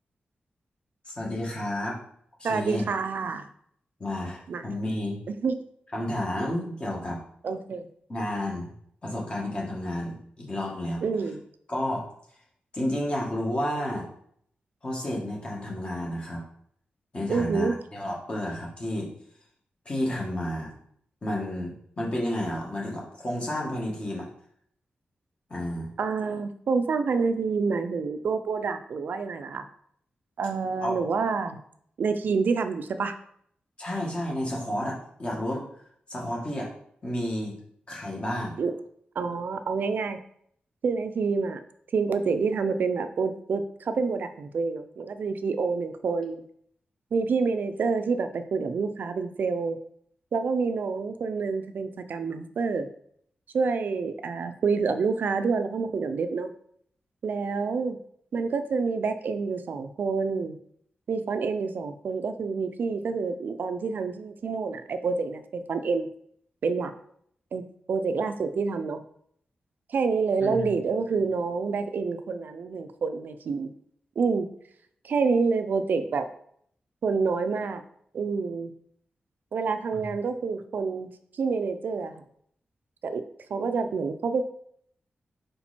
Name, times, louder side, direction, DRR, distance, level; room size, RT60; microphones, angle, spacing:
voice 1, 1.0-2.0 2.4-2.8 4.0-5.2 5.9-7.2 8.1-8.7 9.0-11.0 11.7-12.0 12.7-14.1 14.8-16.4 17.1-19.1 19.8-20.7 21.2-24.3 25.5-25.9 30.8-31.0 33.8-35.8 36.1-36.7 37.0-37.6 37.9-38.6 70.4-70.7 79.9-80.1, left 1 dB, 30° left, -3 dB, 1.7 m, -31 dB
voice 2, 2.4-3.5 4.5-4.6 5.3-5.6 7.4-7.9 11.0-11.4 17.3-17.8 26.0-29.7 30.4-31.6 32.0-33.1 38.6-38.7 39.2-40.2 40.8-41.6 41.9-46.4 47.1-49.8 50.3-52.9 53.5-56.5 57.2-58.0 58.3-60.6 61.1-66.1 66.6-66.9 67.5-67.6 67.9-69.0 69.9-73.7 74.2-74.5 75.0-76.3 77.0-77.8 78.1-78.7 79.5-81.1 81.3-82.1 83.0-83.2 83.5-84.4, right 4 dB, 65° right, 9 dB, 0.4 m, -27 dB
5.1 x 4.4 x 4.2 m, 0.66 s
wide cardioid pair, 145°, 3 cm